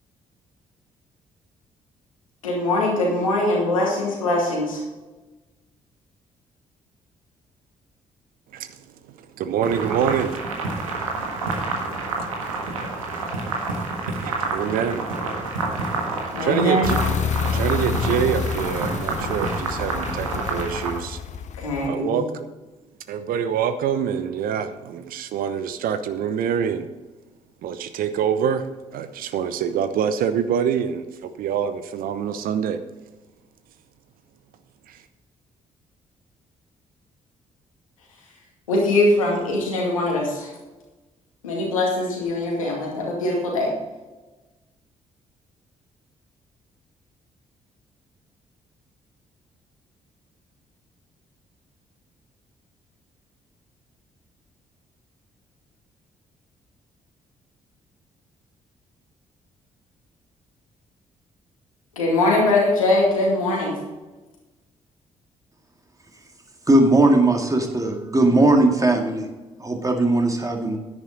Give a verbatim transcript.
Good morning, good morning, and blessings, blessings. Good morning, good morning. Amen. Trying to get, trying to get Jay up here. I'm not sure if he's having technical issues. Okay. But welcome, everybody. Welcome, and yeah, I just wanted to start the room, Mary, and I'll let you take over. I just want to say God bless everybody, and hope you all have a phenomenal Sunday. With you from each and every one of us. Many blessings to you and your family. Have a beautiful day. Good morning, Brother Jay. Good morning. Good morning, my sister. Good morning, family. I hope everyone is having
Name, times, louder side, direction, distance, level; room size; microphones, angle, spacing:
voice 1, 2.4-4.8 16.3-17.0 21.5-22.2 38.7-40.5 41.4-43.7 62.0-63.8, left 2 dB, 80° left, 2.2 m, -22 dB
voice 2, 9.3-10.4 11.5-11.6 13.1-13.2 14.1-15.1 16.4-17.0 17.5-21.2 21.8-22.5 23.1-26.9 27.6-32.8 34.9-35.0, right 8 dB, 60° right, 0.8 m, -25 dB
sound 1, 9.6-20.9, right 3 dB, 80° right, 1.5 m, -28 dB
sound 2, 16.8-21.9, left 7 dB, 45° left, 0.7 m, -28 dB
voice 3, 66.7-69.3 69.6-70.8, right 2 dB, 20° right, 2.0 m, -18 dB
10.5 x 9.9 x 4.0 m
figure-of-eight pair, 40°, 17 cm